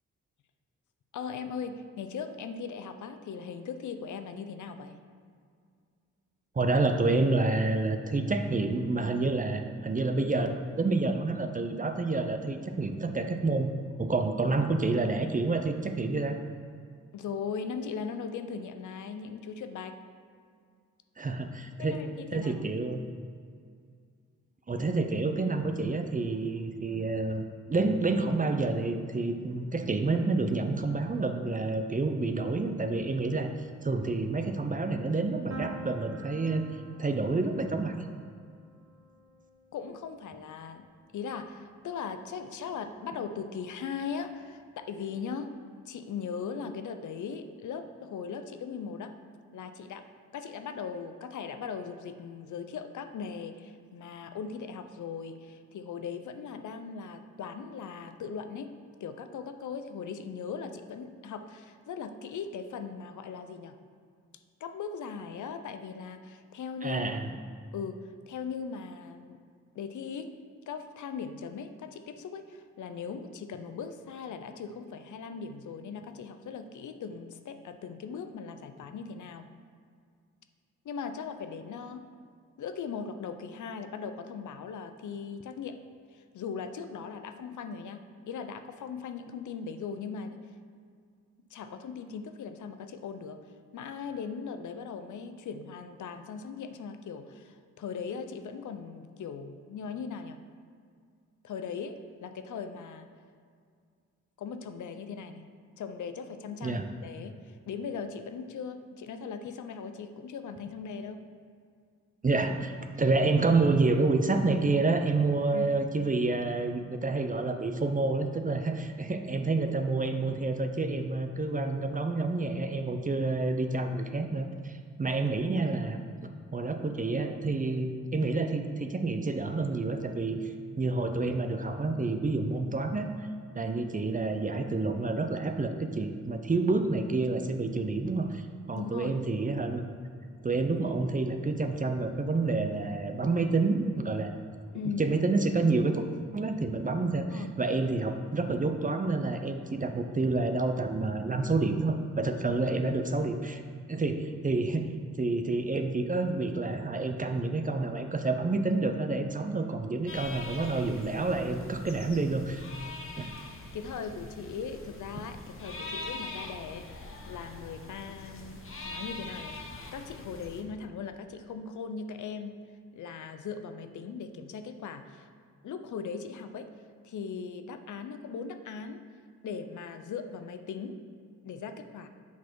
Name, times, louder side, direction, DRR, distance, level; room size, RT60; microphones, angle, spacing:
voice 1, 1.1-5.0 17.1-20.0 21.8-22.7 39.7-40.9 41.1-45.5 45.9-49.1 49.5-50.0 50.3-58.7 59.0-63.8 64.6-67.1 67.7-69.4 69.8-70.3 70.7-79.5 80.8-82.1 82.6-85.8 86.1-90.4 91.5-93.4 93.7-100.4 101.4-103.1 104.4-105.5 105.8-111.2 115.5-115.8 138.7-139.2 144.7-145.1 147.3-147.5 163.2-172.6 172.9-175.3 175.6-176.7 177.0-179.0 179.4-181.0 181.4-182.1, left 6 dB, 65° left, 8 dB, 0.6 m, -39 dB
voice 2, 6.6-13.7 14.0-16.4 21.2-22.0 22.3-23.0 24.7-27.4 27.7-33.5 33.8-36.6 37.0-38.0 66.8-67.3 106.6-106.8 112.2-130.4 130.8-133.3 133.5-139.9 140.4-144.3 145.0-146.0 146.3-153.6 153.9-162.6 163.2-163.3, right 3 dB, 25° right, 6 dB, 0.6 m, -28 dB
Piano, 35.5-41.3, right 3 dB, 45° right, 1.1 m, -48 dB
sound 1, 160.1-170.6, left 3 dB, 40° left, 1.0 m, -43 dB
7.2 x 4.1 x 4.6 m, 2.1 s
supercardioid pair, 50°, 32 cm